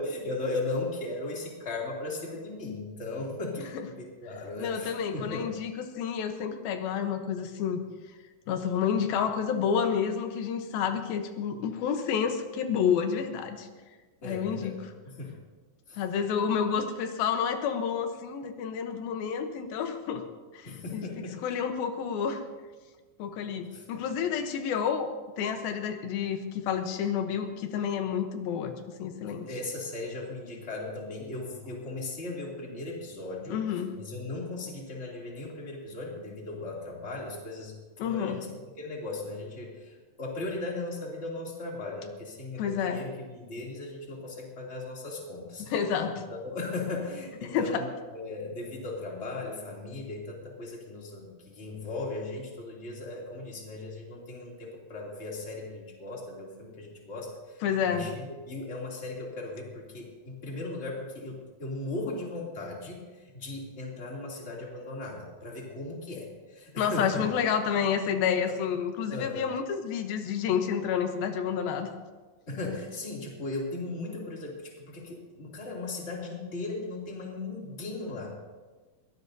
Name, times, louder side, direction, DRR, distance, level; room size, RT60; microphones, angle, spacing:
voice 1, 0.0-5.5 14.2-14.8 15.1-15.3 15.9-16.0 20.6-21.4 23.7-23.8 29.4-33.6 33.9-37.7 38.0-45.6 46.3-67.2 68.4-68.6 69.1-69.5 72.5-78.4, left 2 dB, 20° left, -2 dB, 2.6 m, -37 dB
voice 2, 4.6-7.8 8.5-13.7 14.2-14.8 16.0-20.3 20.5-22.4 23.2-25.1 25.4-28.7 29.0-29.5 33.5-34.0 38.0-38.4 42.6-43.0 45.7-46.2 47.4-47.8 57.6-58.1 66.8-71.9, left 7 dB, 85° left, 6 dB, 2.8 m, -29 dB
21.5 x 17.5 x 2.7 m, 1.3 s
omnidirectional pair, 4.1 m